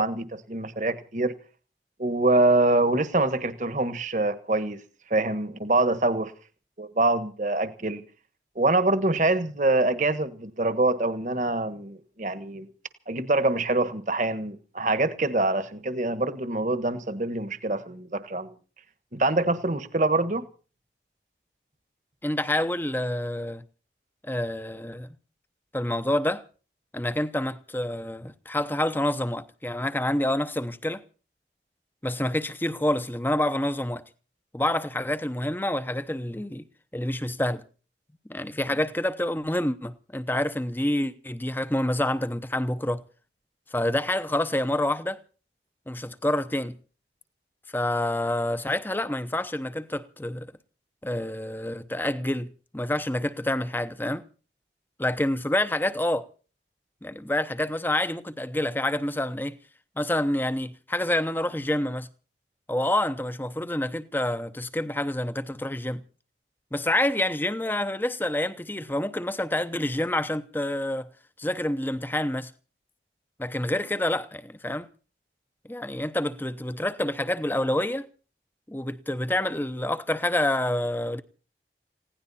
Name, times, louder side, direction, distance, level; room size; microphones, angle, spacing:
voice 1, 0.0-1.3 2.0-4.8 5.1-6.3 6.8-8.0 8.5-12.7 13.1-18.5 19.1-20.5, right 2 dB, 45° right, 1.4 m, -25 dB
voice 2, 22.2-23.6 24.2-25.1 25.7-26.4 26.9-31.0 32.0-34.0 34.5-36.7 36.9-37.6 38.3-43.0 43.7-45.2 45.9-46.8 47.7-50.5 51.0-54.3 55.0-56.3 57.0-59.6 60.0-62.1 62.7-66.0 66.7-71.1 71.4-72.5 73.4-74.9 75.7-78.1 78.7-81.2, left 1 dB, 10° left, 0.8 m, -27 dB
20.5 x 16.5 x 4.2 m
head